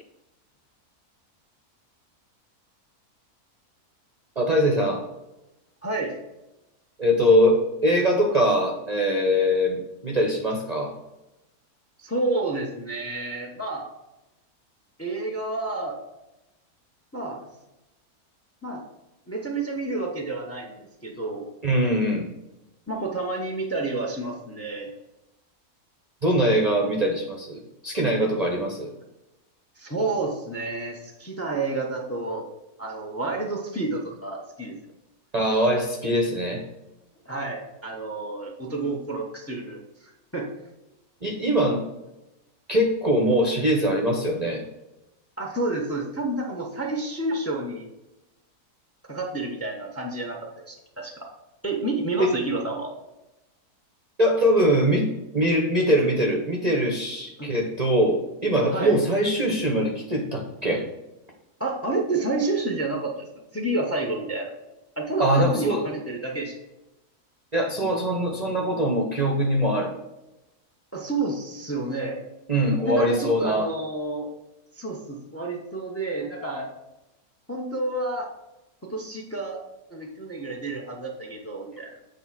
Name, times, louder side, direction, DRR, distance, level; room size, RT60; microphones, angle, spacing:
voice 1, 4.4-5.0 7.0-10.9 21.6-22.2 26.2-28.9 35.3-36.6 41.2-41.8 42.7-44.6 52.2-52.3 54.2-60.8 65.2-65.8 67.5-69.9 72.5-73.7, equal, 30° right, 0 dB, 0.9 m, -22 dB
voice 2, 5.8-6.1 12.0-13.9 15.0-16.0 17.1-17.4 18.6-18.8 19.3-20.8 21.0-21.5 22.9-24.9 29.8-32.5 32.8-34.8 37.2-40.5 45.4-47.9 49.1-51.3 51.6-52.9 57.4-57.5 58.7-58.9 61.6-63.3 63.5-64.5 65.0-66.6 70.9-72.2 72.8-74.3 74.7-76.7 77.5-78.3 78.9-79.6 79.9-81.9, right 2 dB, 10° left, 1 dB, 0.9 m, -29 dB
8.3 x 3.4 x 5.9 m, 0.97 s
omnidirectional pair, 1.6 m